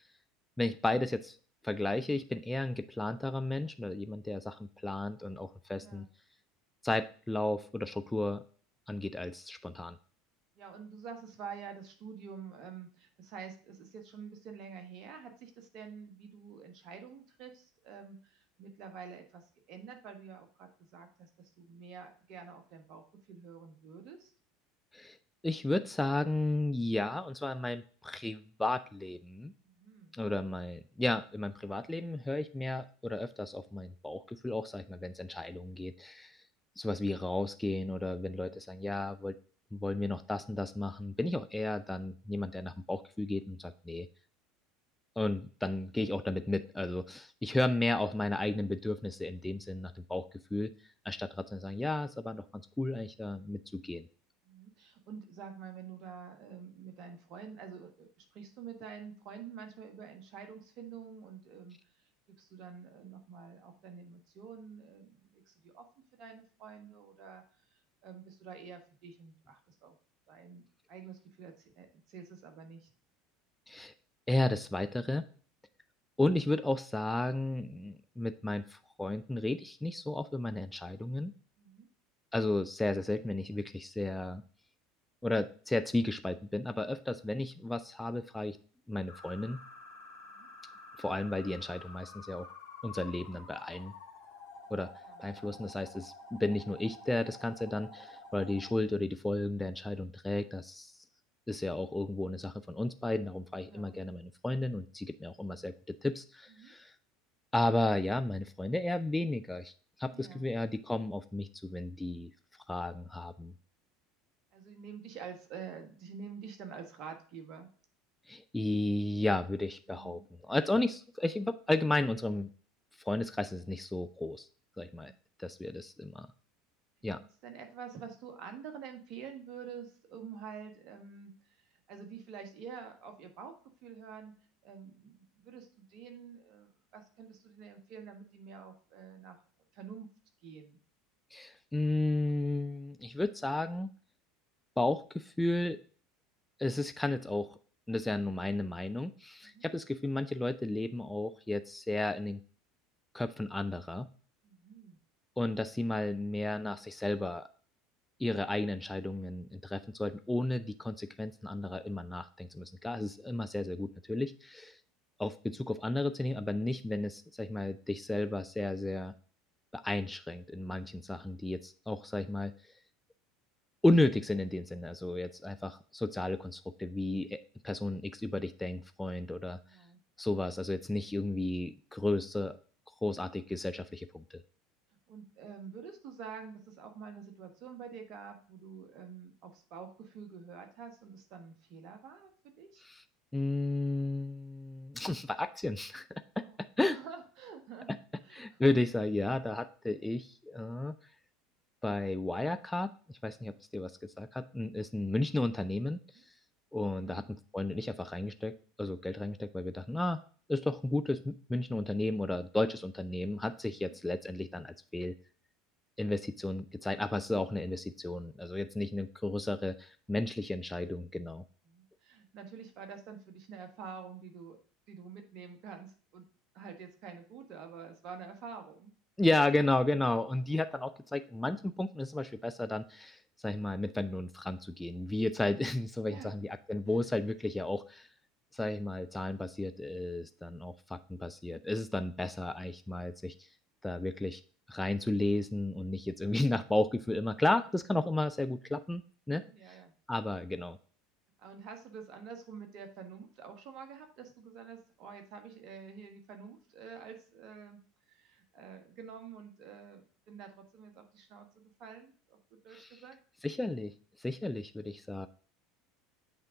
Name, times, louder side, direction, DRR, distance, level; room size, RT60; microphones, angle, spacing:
voice 1, 0.6-1.4 1.6-6.0 6.8-8.4 8.9-10.0 24.9-25.2 25.4-29.5 30.1-36.4 36.8-39.3 39.7-44.1 45.2-50.7 51.0-54.1 73.7-73.9 74.3-75.3 76.2-81.3 82.3-84.4 85.2-88.6 88.9-89.6 91.0-92.5 92.8-93.9 94.7-94.9 95.2-100.9 101.5-106.9 107.5-109.7 110.0-112.3 112.7-113.5 118.3-122.5 123.1-124.5 124.8-125.1 125.4-126.3 127.0-127.2 141.3-143.9 144.8-145.8 146.6-147.5 147.9-152.4 153.1-154.1 155.4-157.4 158.2-164.8 165.2-169.1 169.7-172.5 173.8-179.6 180.2-182.6 183.0-184.4 192.9-193.0 193.3-196.5 196.8-197.0 197.9-198.0 198.3-200.9 201.8-206.0 206.7-207.2 207.5-210.2 210.5-215.1 216.0-221.4 229.2-238.1 238.5-243.3 243.8-244.4 244.7-249.8 250.1-250.8 262.7-263.0 263.4-265.3, left 2 dB, 10° left, 9 dB, 0.4 m, -33 dB
voice 2, 5.7-6.1 10.6-24.3 29.6-30.2 54.4-61.8 62.4-65.9 66.2-67.4 68.0-69.9 70.3-72.9 81.6-81.9 90.3-90.5 95.0-95.3 103.7-104.0 106.5-106.8 110.1-110.5 114.5-117.7 119.9-120.2 125.0-125.2 127.4-131.6 131.9-133.5 133.8-134.4 134.6-139.4 139.7-140.1 140.4-140.8 149.4-149.6 154.4-155.0 166.5-166.8 179.7-180.0 185.1-192.8 196.4-196.6 196.8-197.9 198.2-198.6 203.4-203.6 206.9-207.2 213.7-214.0 221.7-224.6 224.9-226.3 226.5-228.9 235.2-235.6 236.1-236.3 237.0-237.2 247.3-247.4 249.3-249.9 251.4-257.8 258.1-263.2, right 6 dB, 55° right, 5 dB, 1.3 m, -48 dB
sound 1, 89.1-98.7, left 3 dB, 75° left, 2.0 m, -50 dB
8.1 x 3.6 x 3.8 m, 0.43 s
hypercardioid pair, 75°, 0 cm